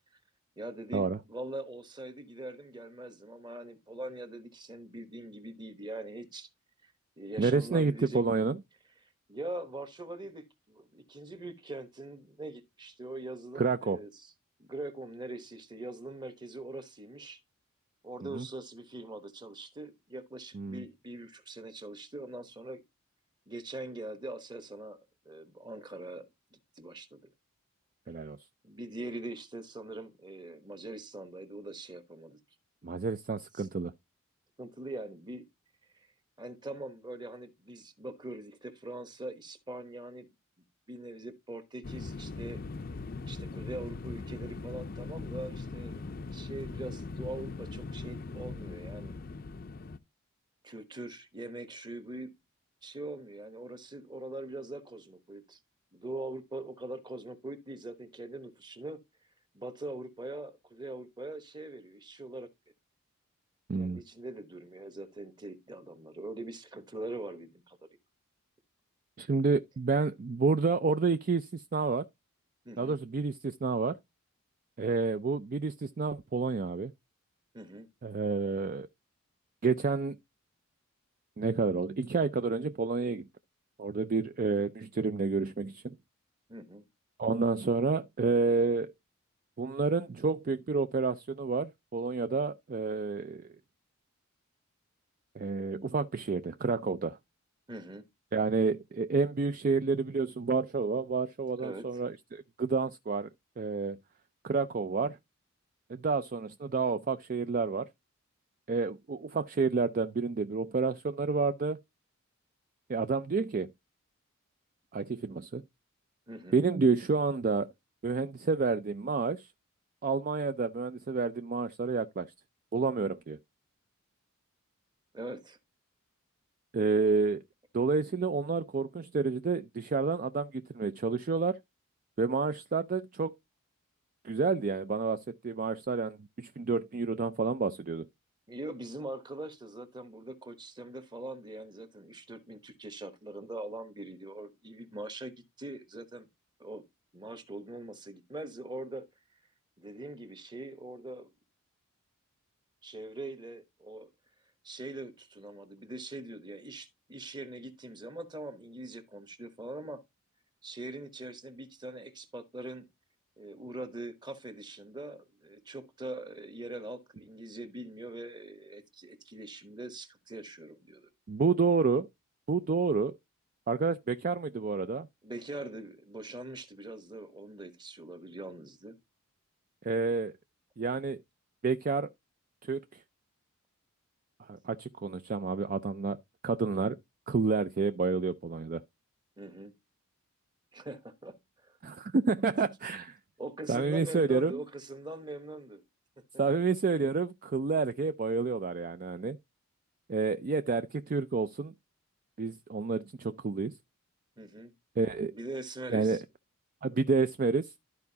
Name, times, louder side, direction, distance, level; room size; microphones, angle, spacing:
voice 1, 0.6-6.5 6.8-6.9 7.2-8.5 9.3-14.3 14.6-17.4 18.0-22.8 23.5-25.0 25.2-27.2 28.2-28.3 28.6-32.4 32.8-33.0 33.5-33.7 34.6-35.5 35.9-36.1 36.4-40.3 40.9-42.6 43.2-49.2 50.6-52.3 52.8-55.6 55.9-59.0 59.5-62.5 63.8-67.8 72.6-73.0 77.5-77.9 86.5-86.8 97.7-98.1 101.6-102.0 116.3-116.6 125.1-125.6 138.5-146.3 146.6-146.8 147.1-149.1 149.8-151.3 152.8-154.1 154.6-160.0 160.6-162.9 163.4-171.1 175.2-179.0 189.4-189.8 190.7-191.8 193.4-195.8 204.4-204.7 205.3-206.2, right 2 dB, 20° right, 1.1 m, -42 dB
voice 2, 7.4-8.6 13.6-14.0 18.3-18.4 20.5-20.8 28.1-28.4 32.8-33.9 63.7-64.0 69.2-72.0 72.8-73.9 74.8-76.9 78.0-78.9 79.6-80.2 81.4-83.2 83.8-85.9 87.2-88.9 89.6-93.4 95.4-97.2 98.3-103.3 103.6-104.0 104.4-105.2 105.9-107.9 108.7-111.8 112.9-113.7 114.9-115.6 116.5-117.7 118.0-119.5 120.0-122.3 122.7-123.4 126.7-127.4 127.7-131.6 132.2-133.3 134.2-138.1 171.3-172.1 172.5-173.2 173.7-175.1 179.8-180.3 180.8-181.2 181.6-182.1 182.6-183.0 184.5-186.2 186.4-187.0 187.3-188.8 191.8-193.2 193.7-194.6 196.4-199.4 200.1-201.7 202.4-203.7 205.0-205.3 205.9-206.2 206.8-207.7, right 4 dB, 40° right, 0.4 m, -29 dB
sound 1, 41.8-50.0, left 3 dB, 45° left, 0.5 m, -40 dB
13.0 x 4.7 x 2.7 m
head